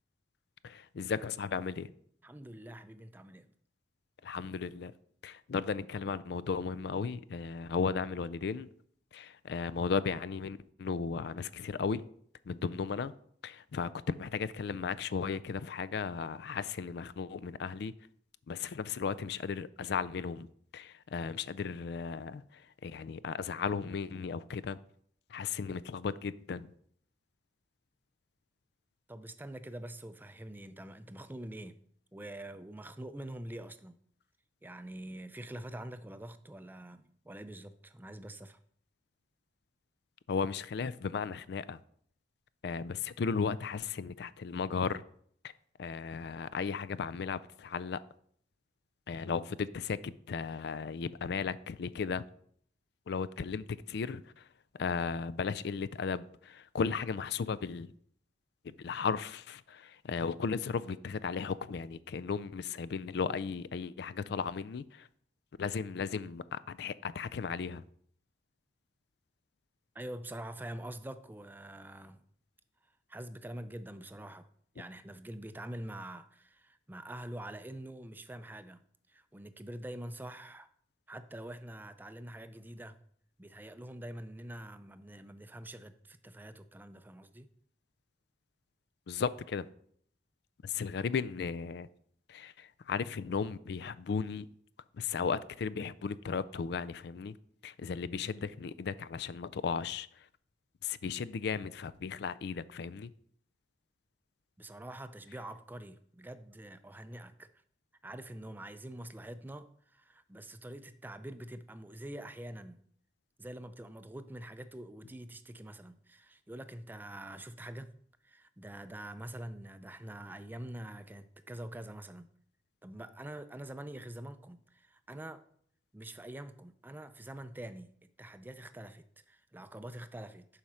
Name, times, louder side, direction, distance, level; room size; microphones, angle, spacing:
voice 1, 0.6-1.9 4.2-4.9 5.2-8.7 9.1-12.1 12.5-13.1 13.4-17.9 18.5-20.5 20.7-24.8 25.3-26.7 40.3-41.8 42.6-45.0 45.8-48.0 49.1-52.2 53.1-54.2 54.8-57.9 58.6-65.1 65.6-67.8 89.1-89.7 90.6-91.9 92.3-94.4 95.0-97.3 97.6-100.1 100.8-103.1, left 5 dB, 65° left, 0.4 m, -35 dB
voice 2, 2.2-3.5 29.1-31.8 32.1-34.0 34.6-38.6 69.9-72.2 73.1-74.5 74.7-78.8 79.1-80.7 81.1-83.0 83.4-87.5 104.6-107.5 108.0-112.8 113.4-117.9 118.2-122.3 122.8-125.4 125.9-130.5, right 1 dB, 10° right, 0.4 m, -45 dB
7.3 x 4.9 x 5.5 m
head